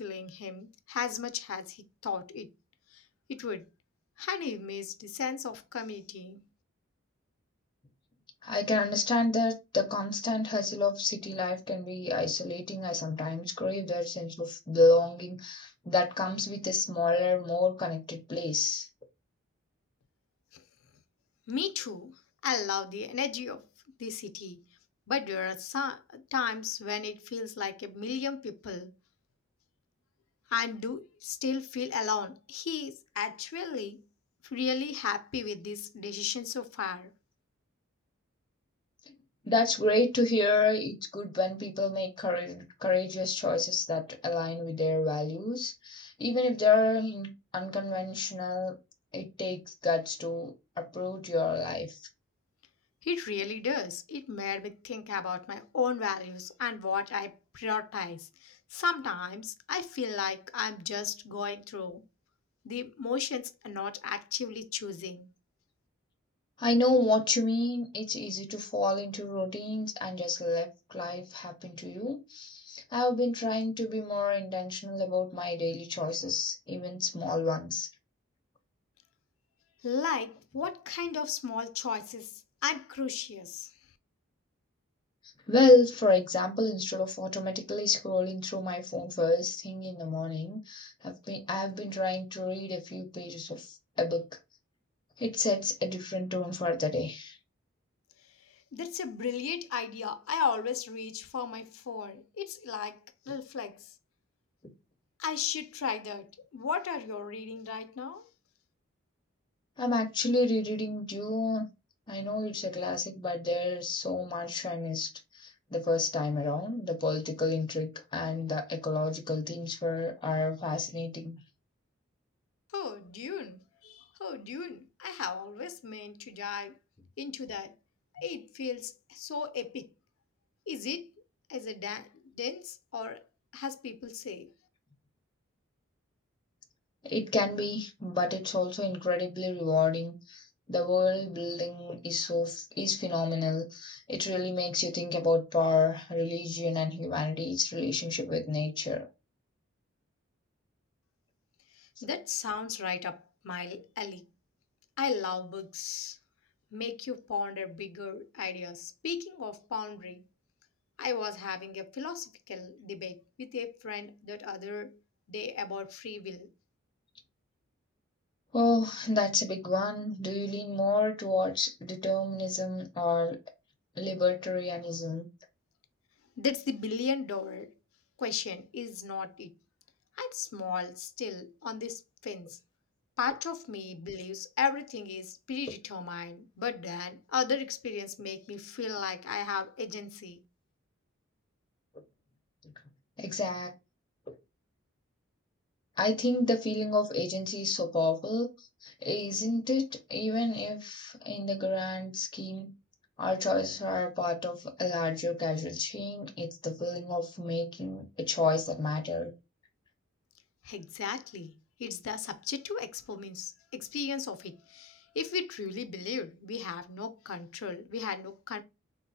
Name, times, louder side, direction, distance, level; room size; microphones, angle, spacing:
voice 1, 0.0-2.5 2.9-3.0 3.3-3.7 4.2-6.4 21.5-22.1 22.4-23.6 24.0-24.6 25.1-28.9 30.5-34.0 34.4-37.1 53.0-62.0 62.6-65.3 79.8-82.3 82.6-83.7 98.7-103.9 105.2-108.3 122.7-126.7 127.2-127.7 128.1-129.9 130.7-131.1 131.5-133.2 133.5-134.5 152.0-154.2 155.0-156.2 156.7-160.2 161.0-165.0 165.3-166.5 176.4-177.7 178.2-179.5 180.2-182.6 183.2-190.4 210.6-211.5 211.8-218.6, left 6 dB, 85° left, 0.4 m, -35 dB
voice 2, 8.4-18.9 39.4-48.7 49.1-52.1 66.6-77.9 85.5-94.3 95.2-97.4 104.6-104.7 109.8-111.7 112.1-121.4 137.0-140.4 140.7-149.1 152.0-152.1 168.5-173.4 174.0-175.3 193.2-193.7 196.0-198.5 198.8-199.8 200.1-202.7 203.2-209.3, left 3 dB, 20° left, 0.4 m, -30 dB
3.8 x 2.4 x 2.6 m
head